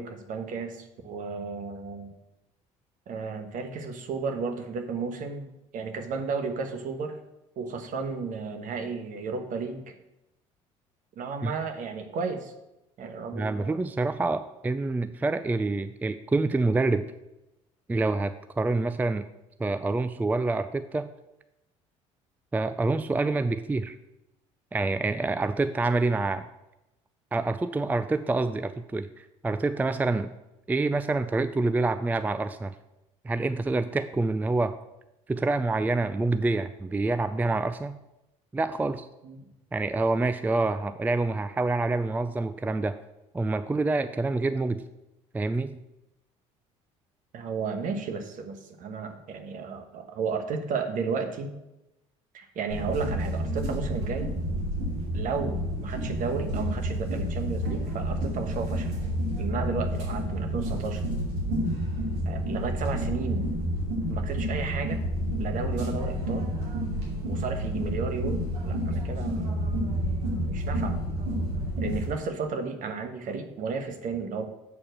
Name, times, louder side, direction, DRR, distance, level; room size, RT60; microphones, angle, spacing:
voice 1, 0.0-2.1 3.1-5.5 5.7-7.1 7.6-9.8 11.2-12.5 13.0-13.8 39.2-39.5 47.3-51.5 52.3-54.3 55.1-58.9 59.4-61.0 62.2-63.5 64.1-65.0 65.4-66.5 67.3-69.7 70.5-71.0 71.8-74.4, right 5 dB, 55° right, 7 dB, 1.2 m, -33 dB
voice 2, 13.3-17.1 17.9-19.2 19.6-21.1 22.5-24.0 24.7-26.4 27.3-30.3 30.7-32.7 33.2-34.8 35.3-38.0 38.5-39.1 39.7-43.0 43.3-44.8 45.3-45.8, right 3 dB, 10° right, 11 dB, 0.4 m, -27 dB
sound 1, 52.7-72.0, equal, 80° right, 2.5 m, -29 dB
7.2 x 4.3 x 6.3 m, 0.92 s
hypercardioid pair, 70°, 16 cm